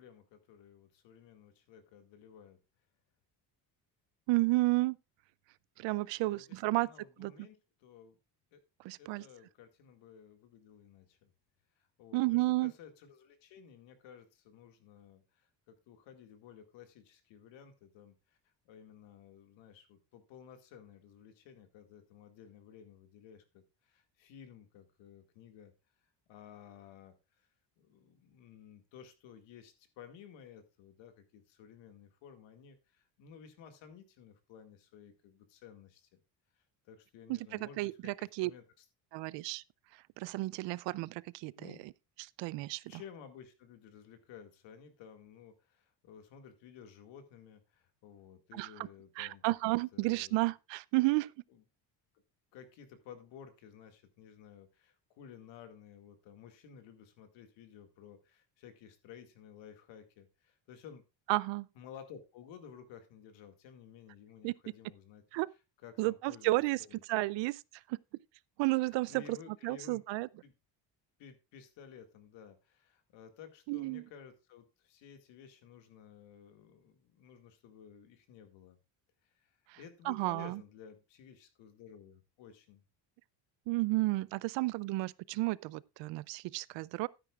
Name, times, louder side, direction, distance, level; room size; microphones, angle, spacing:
voice 1, 0.0-2.6 6.2-8.2 8.5-8.6 9.0-11.3 11.8-25.7 26.0-27.5 27.8-36.2 36.6-38.9 41.6-41.8 42.9-50.4 51.5-51.6 52.5-61.0 61.8-65.2 65.8-67.0 69.0-70.0 70.4-70.5 71.2-78.8 79.2-82.8, left 7 dB, 85° left, 2.1 m, -54 dB
voice 2, 4.3-5.0 5.8-6.9 7.2-7.3 8.8-9.2 12.1-12.7 37.3-38.5 39.1-39.6 40.2-41.5 42.4-42.8 48.5-48.7 49.2-51.3 61.3-61.7 64.4-64.5 65.3-65.5 66.0-66.8 67.1-67.6 67.9-68.0 68.6-69.4 69.6-70.3 73.7-74.0 80.1-80.6 83.7-87.1, right 21 dB, 80° right, 0.5 m, -32 dB
12.5 x 9.9 x 2.4 m
cardioid pair, 165°, 44 cm